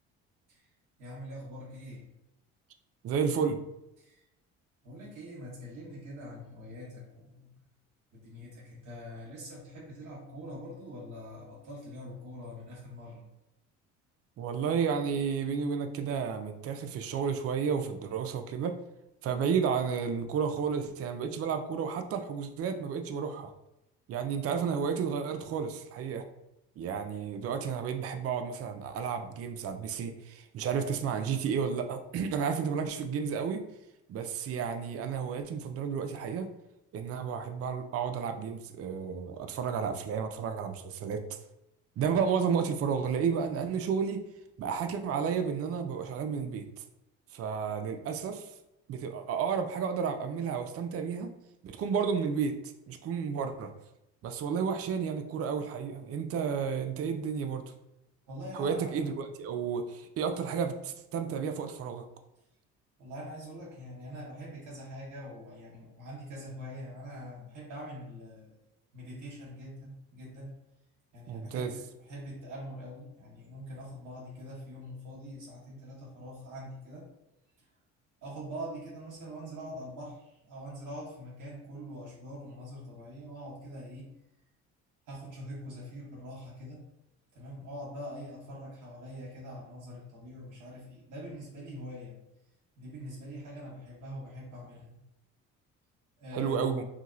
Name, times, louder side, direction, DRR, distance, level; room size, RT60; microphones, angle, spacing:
voice 1, 1.0-2.1 4.0-4.3 4.8-7.5 8.1-13.2 26.8-26.9 58.3-59.1 63.0-68.6 68.9-70.5 71.1-77.1 78.2-84.1 85.1-86.8 87.3-92.2 92.8-95.0 96.2-96.8, equal, 60° right, -4 dB, 1.1 m, -44 dB
voice 2, 3.0-3.6 14.4-18.8 19.2-23.5 24.1-26.2 26.8-33.6 34.1-36.5 36.9-41.4 42.0-44.2 44.6-46.6 47.3-48.5 48.9-51.3 51.6-53.7 54.2-57.6 58.5-62.1 71.3-71.7 96.3-96.8, right 6 dB, 45° right, 7 dB, 0.4 m, -32 dB
2.8 x 2.7 x 2.5 m, 0.89 s
supercardioid pair, 70°, 35 cm